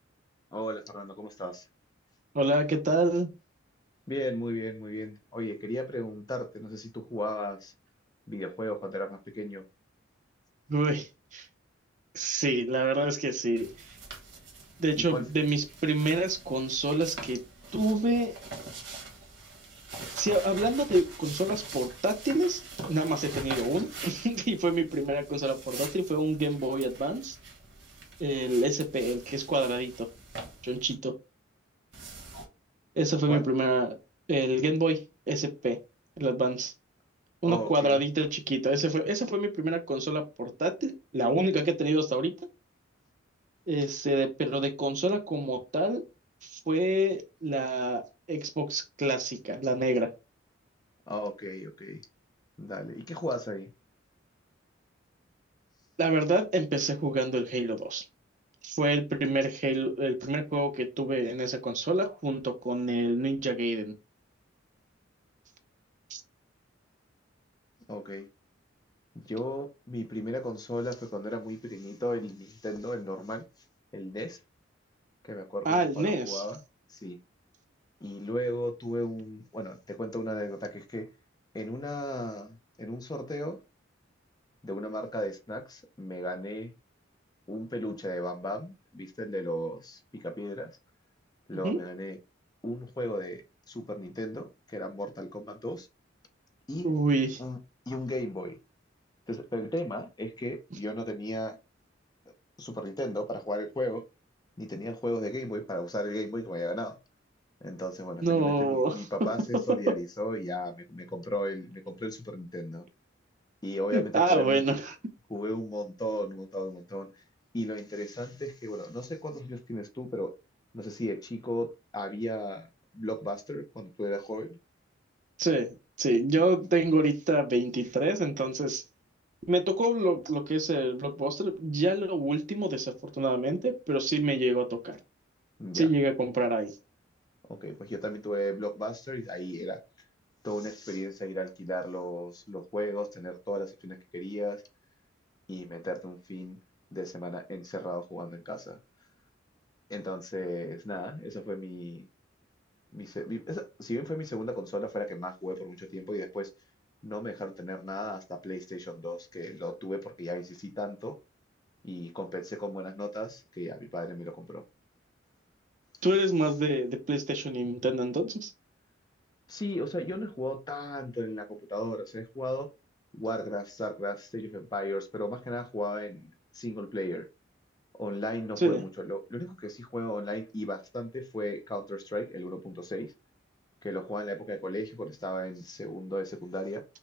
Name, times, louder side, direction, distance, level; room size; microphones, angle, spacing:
voice 1, 0.5-1.6 4.1-7.7 8.3-9.7 14.9-15.3 33.3-33.4 37.5-38.0 51.1-52.0 52.6-53.7 67.9-68.3 69.1-73.4 73.9-74.4 75.3-76.6 76.9-77.2 78.0-81.1 81.5-83.6 84.6-86.7 87.5-90.7 91.5-92.2 92.6-95.9 96.7-96.9 97.4-97.6 97.9-98.6 99.3-101.6 102.6-104.0 104.6-107.0 107.6-112.9 113.6-114.6 115.3-117.1 117.5-120.3 120.7-122.7 122.9-124.6 126.6-126.7 135.6-135.9 137.5-139.8 140.4-144.6 145.5-146.6 146.9-148.8 149.9-152.1 152.9-156.5 157.0-161.2 161.8-164.6 169.5-172.7 173.1-177.3 178.0-183.1 183.8-186.8, equal, 20° left, 0.6 m, -35 dB
voice 2, 2.3-3.3 10.7-11.5 12.1-13.7 14.8-17.4 17.7-18.3 20.2-22.6 22.9-27.4 28.2-30.1 30.6-31.1 33.0-34.0 34.3-35.8 36.2-36.7 37.4-42.3 43.7-46.0 46.4-48.0 48.3-50.1 56.0-58.0 58.6-63.9 66.1-66.2 75.6-76.4 91.6-91.8 96.8-97.4 108.2-108.9 113.9-114.9 125.4-128.8 129.5-135.0 135.7-136.7 166.0-168.5 178.6-178.8, right 2 dB, 40° right, 0.7 m, -27 dB
sound 1, 13.6-30.9 31.9-32.5, right 3 dB, 65° right, 1.3 m, -44 dB
5.8 x 2.2 x 3.2 m
head